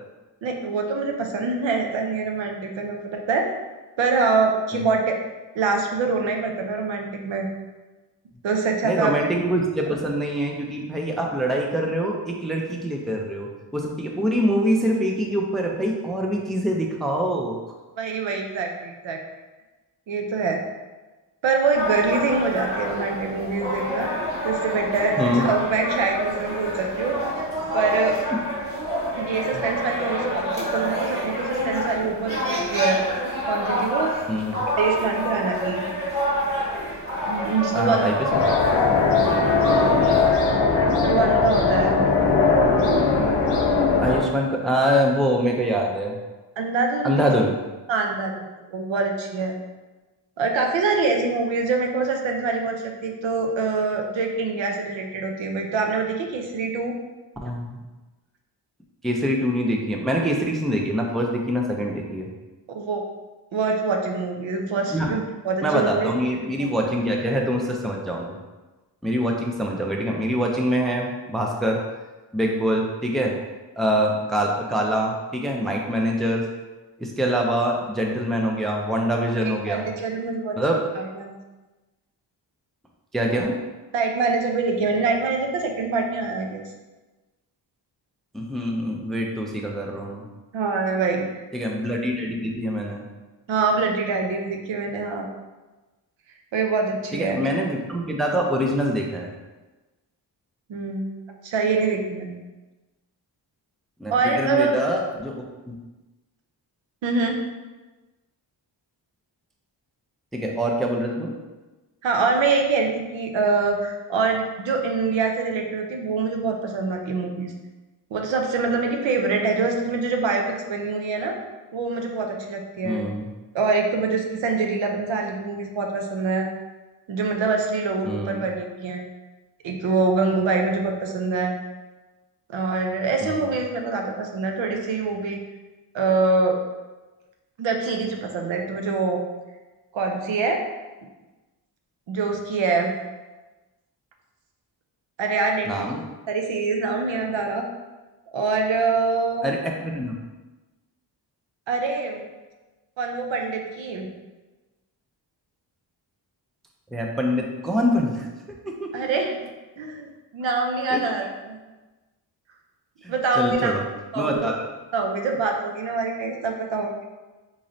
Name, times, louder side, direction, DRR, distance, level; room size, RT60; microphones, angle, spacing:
voice 1, 0.4-3.5 4.0-5.1 5.5-7.5 8.4-9.1 18.0-19.2 20.1-20.6 21.4-24.1 24.4-27.2 27.7-28.2 29.1-33.0 33.5-34.1 34.8-35.9 37.2-38.0 41.0-42.0 46.6-47.3 47.9-49.6 50.4-56.9 62.7-63.0 63.5-66.7 79.4-80.6 80.9-81.4 83.9-86.6 90.5-91.3 93.5-95.3 96.5-97.4 100.7-101.1 101.4-102.3 104.1-104.7 107.0-107.4 112.0-117.5 118.1-121.3 121.7-123.0 123.5-126.5 127.1-129.0 129.6-131.5 132.5-135.4 135.9-136.6 137.6-139.2 139.9-140.6 142.1-142.9 145.2-145.8 146.3-147.6 148.3-149.5 151.7-152.2 153.0-154.1 158.9-159.4 159.8-161.6 163.1-163.7 164.1-164.5 164.9-167.0, right 4 dB, 85° right, 2 dB, 0.6 m, -24 dB
voice 2, 8.8-17.6 25.2-25.5 34.3-34.6 37.7-38.1 44.0-46.2 47.0-47.5 57.4-57.8 59.0-62.3 64.9-65.1 65.6-68.4 69.0-71.8 72.3-73.3 73.8-76.4 77.0-79.9 80.6-80.8 83.1-83.5 88.3-90.2 91.5-93.1 97.1-99.3 104.0-105.7 110.3-111.3 122.8-123.3 128.0-128.4 133.2-133.5 145.7-146.0 149.4-150.2 156.9-158.3 158.7-158.9 160.9-161.0 163.0-163.8 164.2-164.6, equal, ahead, 0 dB, 0.3 m, -24 dB
sound 1, 21.7-40.3, equal, 15° right, 1.5 m, -27 dB
sound 2, 38.3-44.2, left 4 dB, 75° left, 0.7 m, -19 dB
3.9 x 3.1 x 2.6 m, 1.2 s
wide cardioid pair, 120°, 44 cm